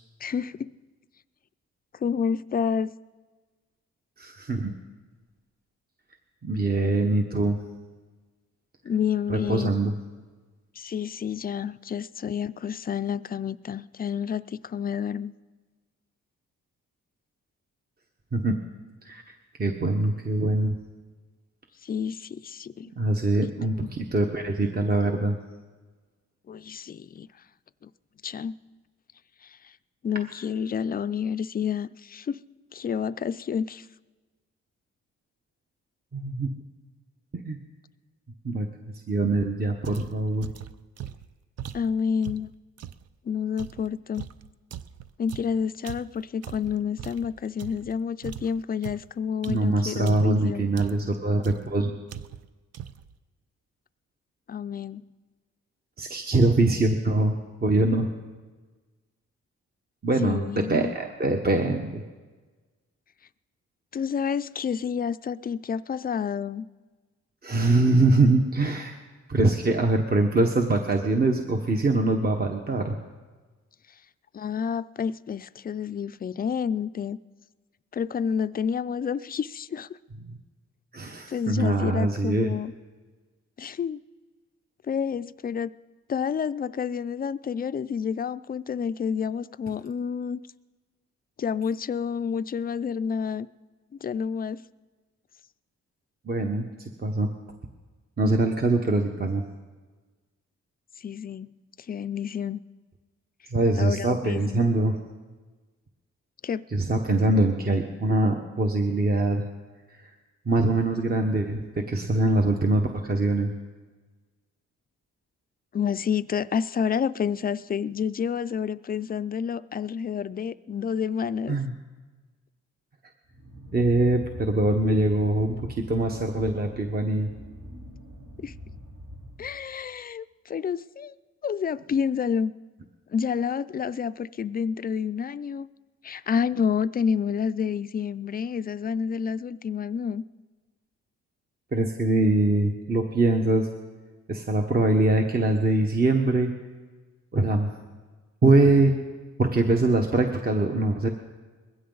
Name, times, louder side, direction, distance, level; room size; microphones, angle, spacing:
voice 1, 0.2-0.7 2.0-2.9 8.8-9.7 10.8-15.3 21.8-22.9 23.4-23.9 26.5-27.3 28.2-28.5 29.4-29.6 30.0-32.4 32.7-33.9 41.7-42.5 43.2-44.3 45.2-50.6 54.5-55.1 60.2-60.9 63.9-66.7 74.3-77.2 77.9-79.9 81.3-82.7 83.6-84.0 84.9-85.7 86.1-90.4 91.4-93.5 93.9-94.6 101.0-101.5 101.9-102.6 103.8-104.6 106.4-106.7 115.7-121.6 128.4-128.5 129.4-131.1 131.4-132.5 133.1-135.7 136.0-140.2, left 7 dB, 30° left, 0.4 m, -29 dB
voice 2, 4.2-4.7 6.4-7.6 9.3-9.9 18.3-18.6 19.0-19.2 19.6-20.8 23.0-25.4 36.1-36.5 37.3-37.6 38.4-38.7 39.1-40.5 49.4-51.9 56.0-58.1 60.0-60.4 60.7-62.0 67.4-69.0 69.3-73.0 80.3-80.4 80.9-82.5 96.3-96.7 97.0-97.3 98.2-99.4 103.5-105.0 106.7-109.4 110.5-113.5 121.5-121.7 123.7-127.3 141.7-143.7 144.3-146.5 147.3-147.7 148.4-148.9 149.4-151.1, right 2 dB, 30° right, 1.1 m, -23 dB
sound 1, 39.8-43.1 43.6-47.9 48.2-50.4 50.8-51.2 51.4-51.8 52.1-52.5 52.7-53.1, right 10 dB, 55° right, 0.6 m, -40 dB
sound 2, 123.3-129.8, right 1 dB, 80° right, 4.4 m, -43 dB
21.0 x 16.0 x 3.9 m
cardioid pair, 100°, 29 cm